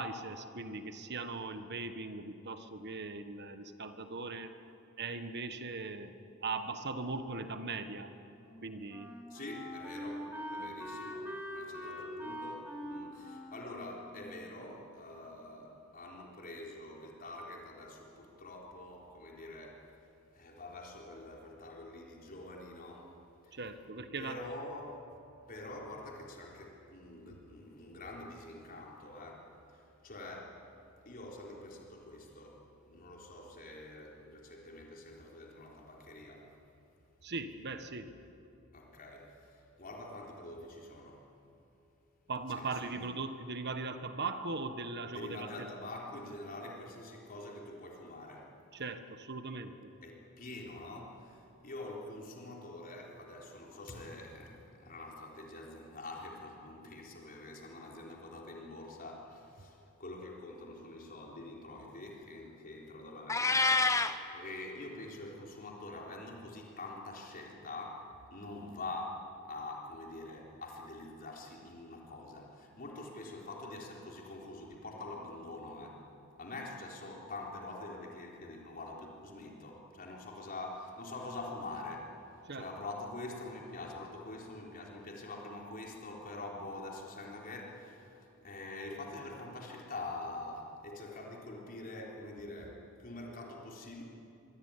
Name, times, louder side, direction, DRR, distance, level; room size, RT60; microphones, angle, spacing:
voice 1, 0.0-4.5 5.0-6.1 6.4-8.1 8.6-9.1 10.6-10.7 23.5-24.4 37.2-38.1 42.3-45.7 48.7-49.9 82.5-82.7, right 3 dB, 50° right, 9 dB, 1.6 m, -39 dB
Wind instrument woodwind instrument, 7.9-15.2, equal, 10° right, 4.7 m, -44 dB
voice 2, 9.3-19.9 20.3-23.1 23.4-23.6 24.2-25.0 25.5-30.6 31.1-36.5 38.7-41.2 42.5-43.1 45.1-48.5 50.0-68.0 68.3-76.0 76.4-94.0, left 2 dB, 45° left, -1 dB, 3.9 m, -46 dB
Meow, 63.3-64.2, left 3 dB, 15° left, 0.9 m, -27 dB
24.5 x 24.0 x 10.0 m, 2.8 s
head